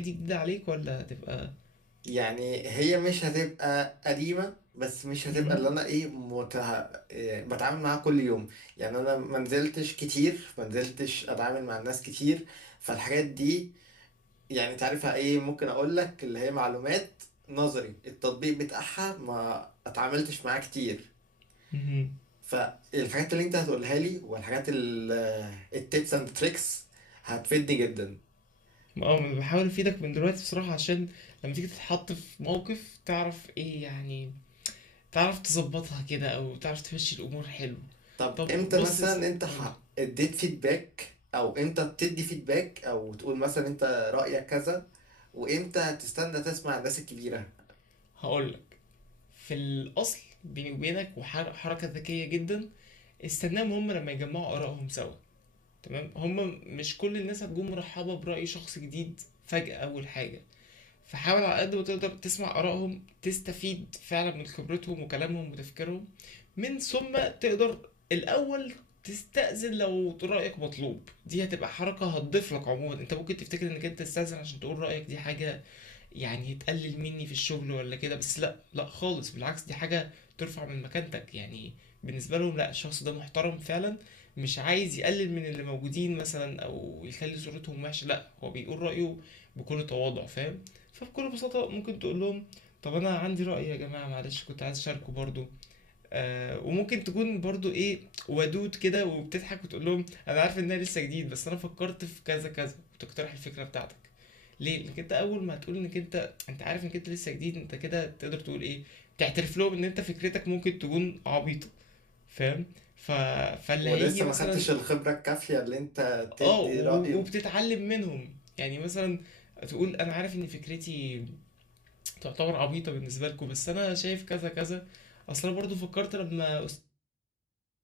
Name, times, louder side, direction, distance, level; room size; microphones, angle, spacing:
voice 1, 0.0-1.5 5.3-5.6 21.7-22.1 29.0-34.3 34.6-34.9 35.1-37.8 38.4-39.1 39.5-39.7 48.2-48.6 49.4-52.7 53.2-55.1 55.8-59.1 59.5-60.4 60.8-67.8 68.1-71.0 71.2-81.7 82.0-90.6 91.0-92.5 92.8-95.5 96.1-98.0 98.3-102.7 103.2-103.9 104.6-111.6 112.3-112.7 113.0-114.7 116.4-121.4 122.2-126.8, left 3 dB, 45° left, 0.4 m, -32 dB
voice 2, 2.0-13.6 14.5-17.0 17.5-17.9 18.2-19.7 19.9-21.0 22.5-26.8 27.2-28.2 38.2-39.7 40.0-44.8 45.3-47.4 113.8-117.2, right 1 dB, 50° right, 0.7 m, -30 dB
3.1 x 2.2 x 2.5 m
head